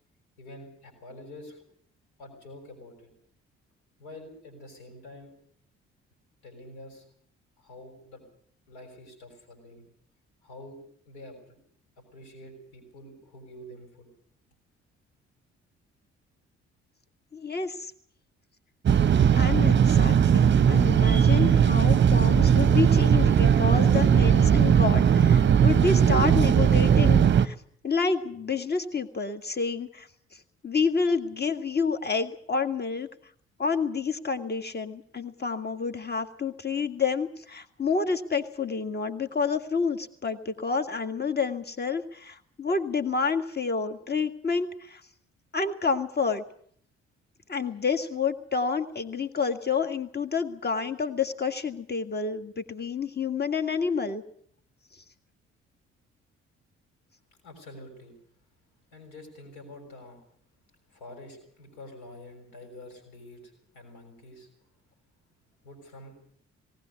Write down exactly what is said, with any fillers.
even apologize or joke about it, while at the same time telling us how the life is tough for them, how they appre- appreciate people who give them food. Yes, I'm excited. And imagine how farms would be changing across the hills and God would be start negotiating like business people saying we will give you egg or milk on these condition, and farmer would have to treat them more respectfully, not because of rules but because animals themselves would demand fair treatment and comfort, and this would turn agriculture into the kind of discussion table between human and animal. Absolutely. And just think about the forest, because lion, tigers, deers, and monkeys would from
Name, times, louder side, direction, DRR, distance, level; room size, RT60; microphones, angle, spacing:
voice 1, 0.4-1.6 2.2-2.9 4.0-5.3 6.4-7.0 7.6-8.2 8.7-9.9 10.4-10.8 11.1-11.5 12.1-14.1 57.4-58.1 58.9-60.2 60.9-64.5 65.6-66.1, left 1 dB, 75° left, 4 dB, 6.6 m, -47 dB
voice 2, 17.3-17.9 19.4-27.6 27.8-30.1 30.6-33.1 33.6-45.0 45.5-46.4 47.5-54.2, left 5 dB, 30° left, 7 dB, 1.9 m, -29 dB
sound 1, 18.9-27.5, right 8 dB, 35° right, 0.8 m, -19 dB
19.0 x 18.5 x 8.2 m, 0.62 s
figure-of-eight pair, 45°, 34 cm